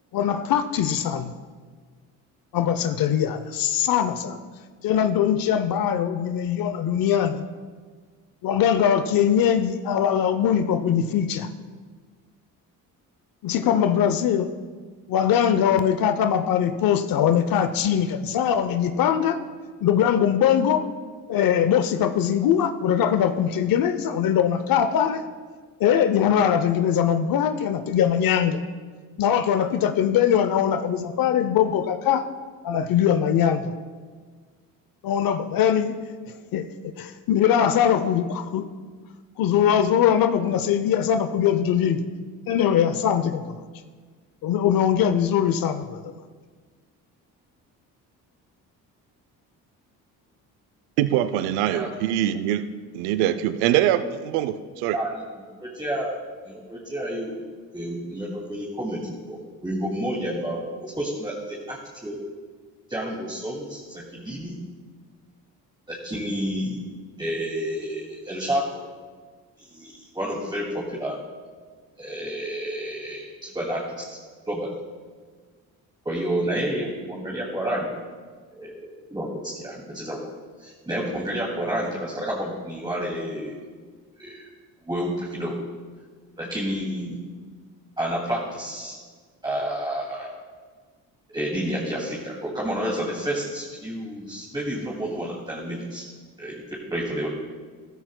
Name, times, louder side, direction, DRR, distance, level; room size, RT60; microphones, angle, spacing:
voice 1, 0.1-1.3 2.5-4.4 4.8-7.4 8.4-11.5 13.4-14.5 15.1-19.4 19.8-20.8 21.3-25.2 25.8-28.6 29.2-32.2 32.6-33.7 35.0-35.9 36.5-36.6 37.0-38.7 39.4-42.0 42.5-43.5 44.4-46.0, left 9 dB, 60° left, 10 dB, 0.7 m, -21 dB
voice 2, 51.0-52.6 52.9-55.0, right 11 dB, 90° right, 12 dB, 0.6 m, -23 dB
voice 3, 54.9-56.2 56.4-57.3 57.7-59.0 59.3-61.8 62.0-62.2 62.9-64.6 65.9-66.8 67.2-68.8 69.6-71.1 72.0-74.1 74.5-74.7 76.0-77.9 78.6-78.7 79.1-80.2 80.6-83.6 84.2-84.5 84.8-85.6 86.4-87.2 88.0-88.9 89.4-90.3 91.3-96.0 96.4-96.6 96.9-97.3, right 1 dB, 10° right, -4 dB, 2.3 m, -30 dB
14.0 x 13.0 x 2.2 m, 1.5 s
supercardioid pair, 65°, 39 cm